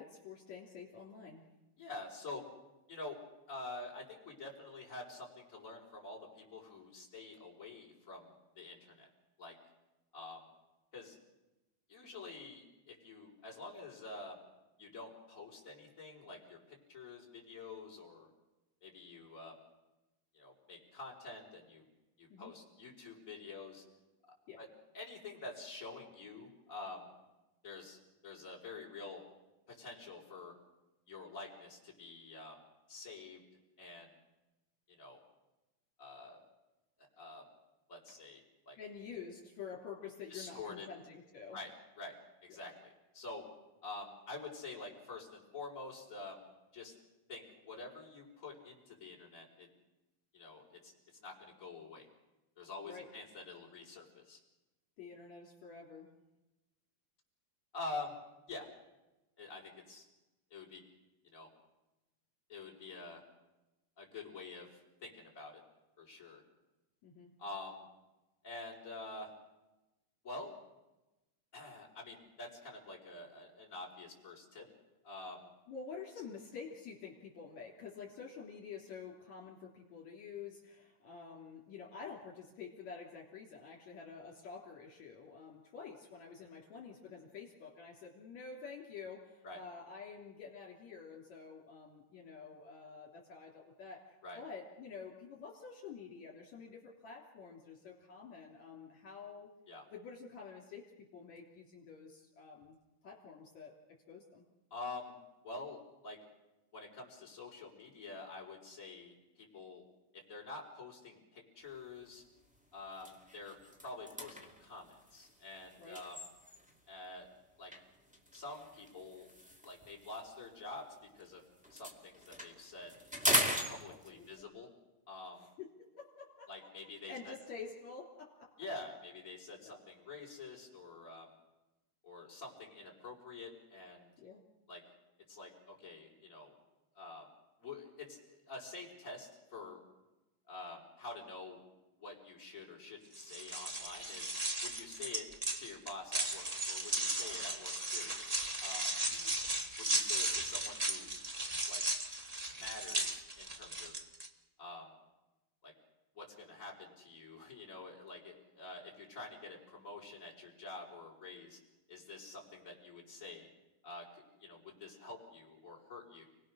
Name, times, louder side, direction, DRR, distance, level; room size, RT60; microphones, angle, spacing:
voice 1, 0.0-1.4 22.3-22.5 24.5-24.6 38.8-41.6 42.5-42.6 52.9-53.1 55.0-56.1 67.0-67.3 75.7-99.5 99.9-102.8 103.0-103.7 104.1-104.4 115.8-116.0 123.9-124.5 125.4-125.7 126.0-126.5 127.1-128.5 129.6-129.8 130.2-130.3 134.2-134.4 149.1-149.3, left 5 dB, 55° left, -2 dB, 4.7 m, -49 dB
voice 2, 1.8-2.4 2.9-3.2 3.5-9.1 9.4-9.5 10.1-10.4 10.9-11.2 11.9-14.4 14.8-18.3 18.8-19.5 20.3-21.8 22.2-23.8 24.6-24.7 24.9-27.1 27.6-29.2 29.7-30.5 31.1-32.6 32.9-33.4 33.8-34.1 34.9-35.2 36.0-36.4 37.2-37.4 37.9-38.4 38.7-38.8 40.3-40.9 41.5-41.7 42.0-42.1 42.4-43.4 43.8-46.4 46.7-46.9 47.3-49.7 50.3-50.9 51.2-52.1 52.6-54.4 57.7-58.1 58.5-58.7 59.4-60.1 60.5-60.8 61.2-61.5 62.5-63.2 64.0-64.7 65.0-65.6 66.0-66.4 67.4-67.8 68.4-69.3 70.2-70.5 71.5-74.7 75.0-75.5 86.4-86.5 89.4-89.6 94.2-94.4 99.7-99.8 104.7-105.1 105.4-106.2 106.7-109.8 110.3-112.2 112.7-113.5 113.8-116.2 116.9-117.3 117.6-117.7 118.3-119.3 119.6-120.9 121.1-121.4 121.7-122.9 123.3-124.7 125.1-125.5 126.5-127.3 128.6-131.3 132.0-134.1 134.7-134.8 135.3-136.6 136.9-137.3 137.6-139.8 140.5-141.6 142.0-144.3 144.6-145.3 145.6-148.3 148.6-149.0 149.8-151.1 151.7-151.8 152.6-153.9 154.6-154.9 155.6-155.7 156.1-161.6 161.9-163.5 163.8-166.2, left 3 dB, 20° left, -2 dB, 5.0 m, -48 dB
sound 1, 111.7-112.0 112.4-112.6 112.9-116.8 117.7-121.3 121.6-124.4, equal, 5° right, 1.6 m, -39 dB
sound 2, 143.1-154.3, right 1 dB, 60° right, 0.4 m, -36 dB
29.5 x 20.0 x 6.5 m, 1.0 s
omnidirectional pair, 3.9 m